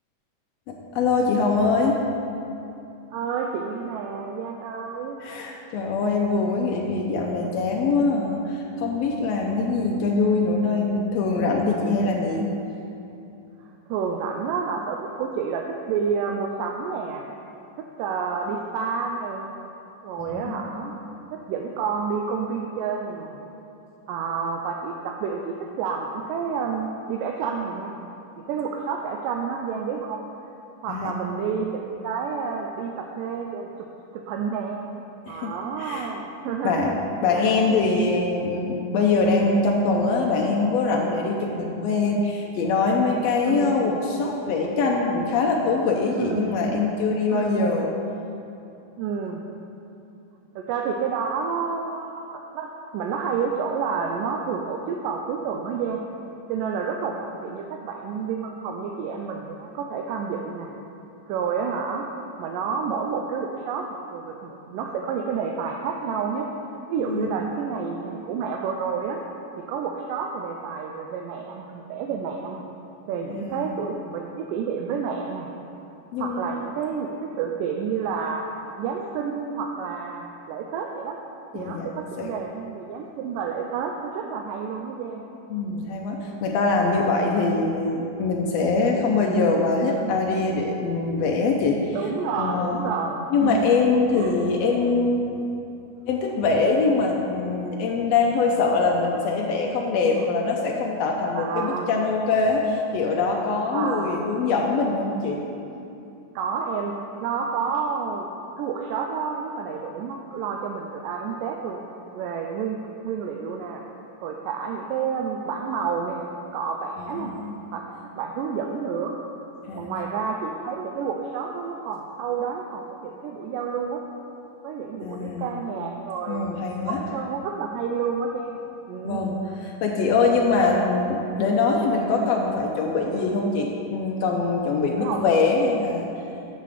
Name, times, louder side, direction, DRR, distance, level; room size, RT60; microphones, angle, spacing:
voice 1, 0.7-2.0 5.2-12.5 20.2-20.9 30.9-31.1 35.3-35.5 35.8-36.1 36.6-37.0 37.2-47.9 67.0-67.3 73.3-73.6 76.1-76.5 81.5-81.9 82.2-82.3 85.5-92.0 92.4-92.8 93.3-95.5 96.1-105.4 117.0-117.6 119.7-119.9 125.0-125.5 126.3-127.0 129.0-129.4 129.6-136.1, left 3 dB, 90° left, 0 dB, 1.4 m, -23 dB
voice 2, 3.1-5.2 9.7-10.0 11.9-12.2 13.9-17.2 17.8-19.5 20.0-20.9 21.3-23.4 24.1-28.0 28.4-30.3 30.8-33.9 34.3-34.9 35.2-36.9 37.3-37.5 37.9-38.2 43.5-44.0 46.2-46.6 47.3-47.7 49.0-49.4 50.6-56.0 56.5-60.7 61.3-62.1 62.4-66.5 66.9-69.2 69.6-72.6 73.1-75.5 76.2-78.4 78.8-81.2 81.5-85.3 86.8-87.2 91.9-93.8 94.1-94.4 100.0-100.4 101.4-102.0 103.7-104.2 106.4-106.9 107.2-108.3 108.6-111.8 112.1-112.8 113.0-113.8 114.2-116.2 116.5-117.4 117.7-119.2 119.8-124.0 124.6-126.6 126.9-128.6 128.9-129.3 130.6-130.8 135.0-135.3, right 6 dB, 90° right, 1 dB, 2.2 m, -29 dB
7.2 x 6.6 x 6.3 m, 2.7 s
omnidirectional pair, 3.8 m